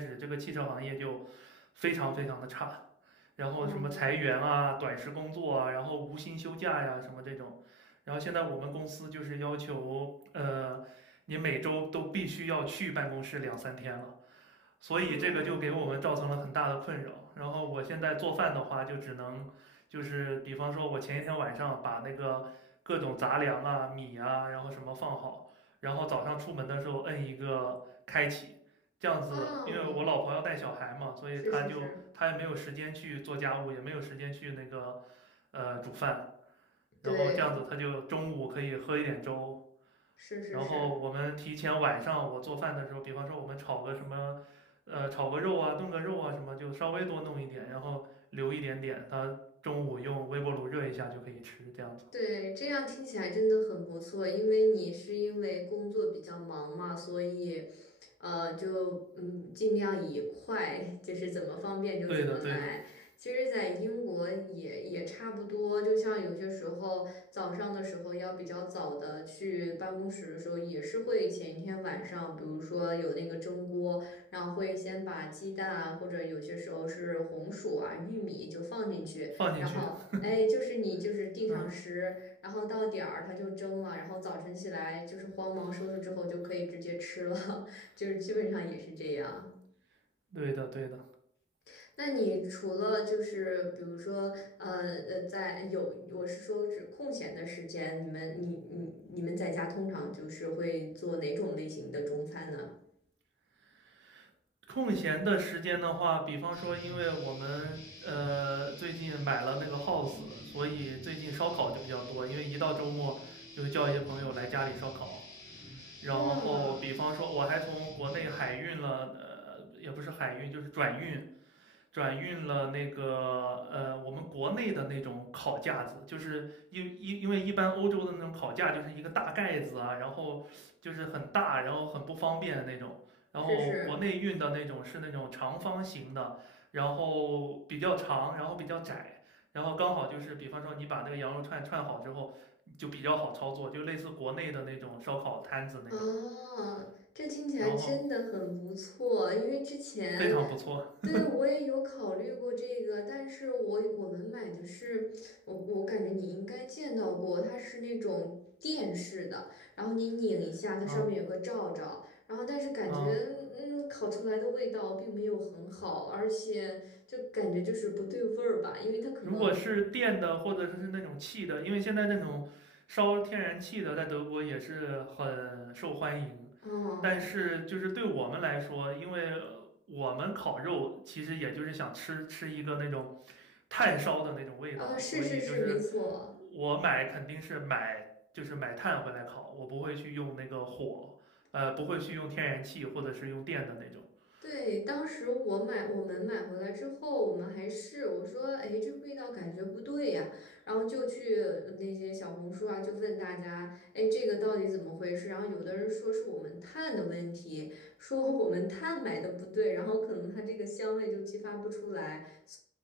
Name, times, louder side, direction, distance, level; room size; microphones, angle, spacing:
voice 1, 0.0-2.8 3.4-10.1 10.3-14.6 14.8-22.6 22.9-25.4 25.8-27.8 28.1-28.5 29.0-31.9 32.1-34.9 35.5-36.3 37.0-39.6 40.5-44.6 44.9-48.0 48.3-49.3 49.6-52.0 62.1-62.7 79.4-79.9 81.5-81.7 90.3-91.0 104.0-104.3 104.7-115.2 116.0-121.2 121.6-132.9 133.3-139.1 139.5-142.3 142.8-146.1 147.6-147.9 150.2-150.8 160.8-161.1 162.9-163.2 169.2-176.5 177.0-185.8 186.4-188.0 188.3-191.1 191.5-194.0 194.4-194.5, right 4 dB, 80° right, 0.4 m, -35 dB
voice 2, 3.6-4.1 15.1-15.8 29.3-30.0 31.4-31.9 37.0-37.5 40.2-40.9 52.1-57.9 58.2-79.9 80.2-89.5 91.7-102.7 116.1-116.7 133.5-133.9 145.9-146.9 147.2-150.4 151.0-158.3 158.6-169.6 176.6-177.3 184.8-186.3 194.4-212.6, left 1 dB, 65° left, 0.5 m, -35 dB
sound 1, 106.5-118.5, left 1 dB, 20° left, 0.5 m, -49 dB
2.6 x 2.3 x 2.2 m
head